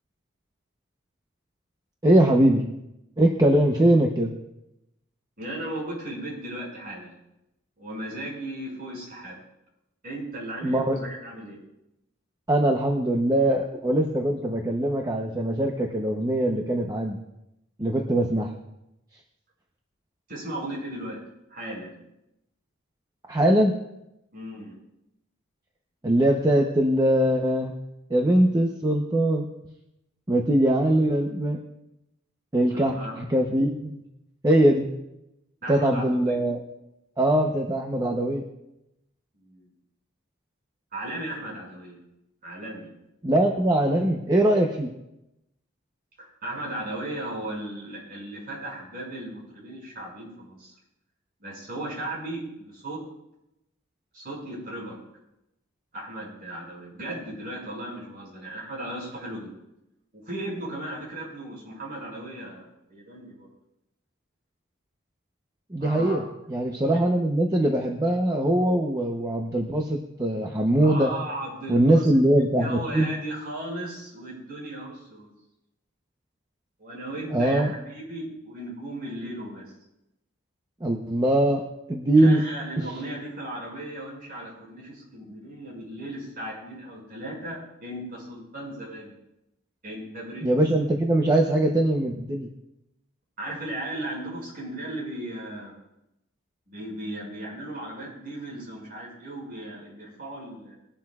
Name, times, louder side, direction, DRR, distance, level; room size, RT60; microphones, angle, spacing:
voice 1, 2.0-2.6 3.2-4.3 10.6-11.0 12.5-17.2 17.8-18.5 23.3-23.7 26.0-27.7 28.1-29.4 30.3-31.6 32.5-34.0 34.4-34.8 35.7-36.6 37.2-38.4 43.2-44.9 65.7-66.2 66.5-71.1 71.7-73.1 77.3-77.7 80.8-82.4 82.8-82.9 90.4-92.5, right 1 dB, 20° right, 1 dB, 0.8 m, -22 dB
voice 2, 5.4-7.1 7.8-9.4 10.0-11.6 20.3-21.2 21.5-21.9 24.3-24.7 32.7-33.1 35.6-36.4 39.4-39.7 40.9-42.0 42.4-42.9 46.2-50.7 51.4-53.0 54.1-55.0 55.9-59.5 60.1-63.5 65.8-66.3 66.9-67.0 70.8-72.1 72.4-75.3 76.8-79.7 82.2-89.1 89.8-90.5 93.4-95.8 96.7-100.7, right 1 dB, 45° right, -3 dB, 5.8 m, -36 dB
20.5 x 12.0 x 2.4 m, 0.87 s
head